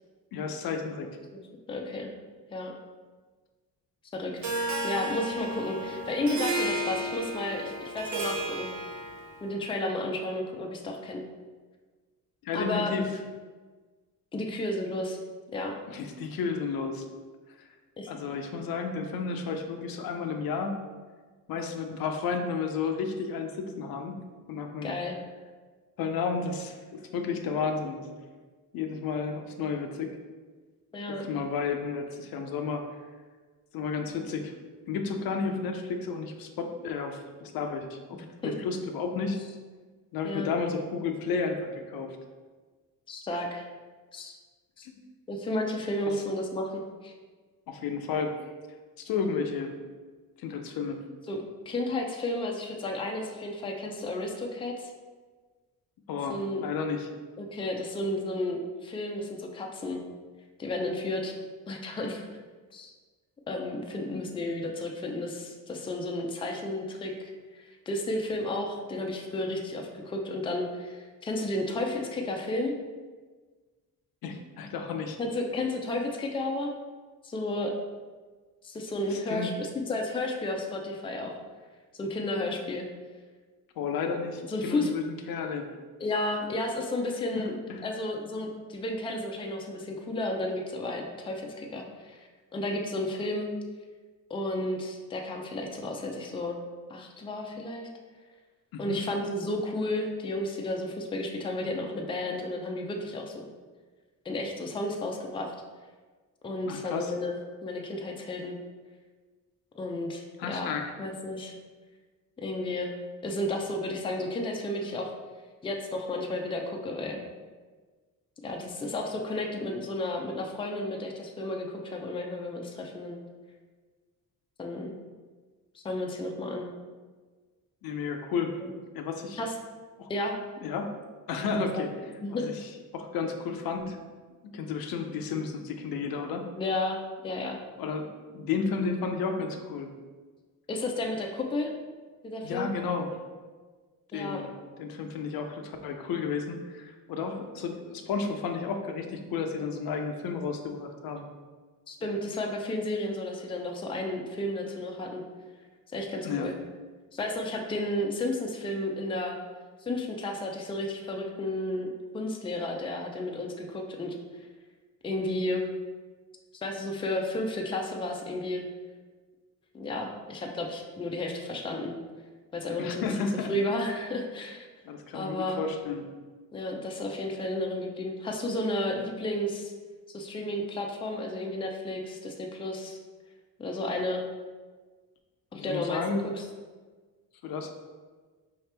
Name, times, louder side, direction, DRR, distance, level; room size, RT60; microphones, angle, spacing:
voice 1, 0.3-1.2 12.4-13.1 15.9-17.1 18.1-20.8 21.5-24.2 24.5-25.0 26.0-28.2 28.7-30.2 31.2-32.8 33.7-34.5 34.9-39.4 40.1-42.2 43.3-43.4 44.8-44.9 46.1-46.2 47.7-48.4 49.0-49.7 50.4-51.0 56.1-57.1 74.2-75.2 79.1-79.5 83.8-85.7 87.7-87.9 98.7-99.0 106.7-107.1 110.4-110.9 127.8-128.6 128.9-129.4 130.0-130.1 130.6-130.9 131.3-131.9 132.3-132.5 132.9-134.0 134.5-136.5 137.8-138.1 138.3-139.9 142.4-143.1 144.1-144.5 144.8-151.2 156.2-156.5 172.8-173.5 174.8-176.0 185.5-186.3 187.4-187.7, left 5 dB, 75° left, 5 dB, 0.6 m, -32 dB
voice 2, 1.7-2.1 2.5-2.7 4.1-4.5 4.8-8.7 9.4-11.2 12.5-12.9 14.3-15.2 15.5-15.7 18.0-18.1 24.8-25.2 30.9-31.3 38.1-38.5 40.2-40.5 43.1-43.7 44.1-44.4 44.8-44.9 45.3-47.1 51.3-51.4 51.7-54.9 56.3-56.6 57.4-60.0 60.6-61.3 61.7-62.3 62.7-62.9 63.5-72.7 75.2-76.7 77.2-77.7 78.6-81.4 81.9-82.9 84.5-84.9 86.0-87.5 87.8-93.5 94.3-96.6 96.9-97.9 98.8-103.4 104.2-105.5 106.4-107.4 107.6-108.6 109.7-110.7 111.0-111.5 112.4-112.9 113.2-115.1 115.6-117.2 118.4-123.2 124.6-124.9 125.7-126.7 128.6-128.7 129.4-129.5 130.1-130.3 131.5-131.8 132.2-132.5 136.6-137.6 140.7-141.7 142.2-142.7 144.1-144.4 151.9-155.2 155.9-156.5 157.1-159.4 159.8-161.9 162.1-164.2 165.0-165.7 166.5-168.6 169.7-172.0 172.5-173.1 173.5-174.7 175.1-175.6 176.5-179.7 180.1-183.0 183.6-184.2 185.5-186.0 186.3-186.4, left 1 dB, 15° left, 1 dB, 0.4 m, -32 dB
Harp, 4.4-9.4, right 1 dB, 55° right, 0.6 m, -33 dB
4.7 x 2.9 x 3.3 m, 1.4 s
cardioid pair, 120°, 36 cm